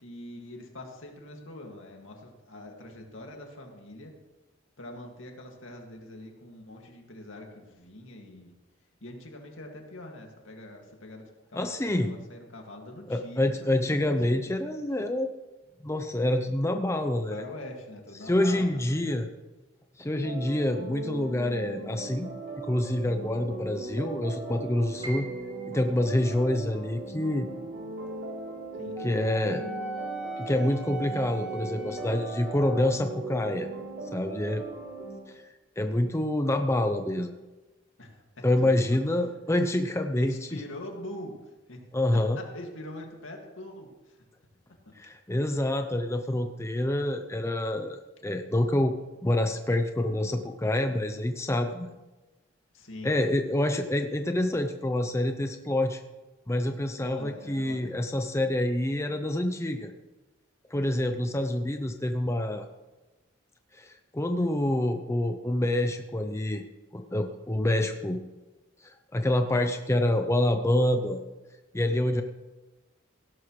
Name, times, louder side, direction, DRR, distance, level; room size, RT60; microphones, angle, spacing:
voice 1, 0.0-4.1 4.8-8.5 9.0-14.5 17.3-19.1 28.7-29.0 38.0-39.2 40.1-41.4 41.7-41.8 42.1-44.2 44.9-45.0 52.7-53.1 57.0-57.9, left 1 dB, 75° left, 1 dB, 2.1 m, -43 dB
voice 2, 11.5-12.1 13.1-15.3 15.8-17.4 18.2-19.3 20.0-22.3 22.6-25.3 25.7-27.5 29.0-29.6 30.4-33.7 34.1-34.6 35.3-35.4 35.8-37.3 38.4-40.6 41.9-42.4 45.0-48.9 49.2-51.9 53.0-56.0 56.5-59.9 60.7-62.7 63.7-66.6 66.9-68.2 69.1-71.2 71.7-72.2, left 1 dB, 15° left, 6 dB, 0.5 m, -27 dB
sound 1, 20.2-35.2, right 2 dB, 75° right, 3.4 m, -38 dB
Piano, 25.0-31.0 31.3-32.4 32.8-32.9 33.7-34.0, right 3 dB, 25° right, 4.1 m, -49 dB
Wind instrument woodwind instrument, 29.0-33.1, right 3 dB, 5° right, 1.3 m, -39 dB
16.5 x 12.0 x 3.2 m, 1.1 s
head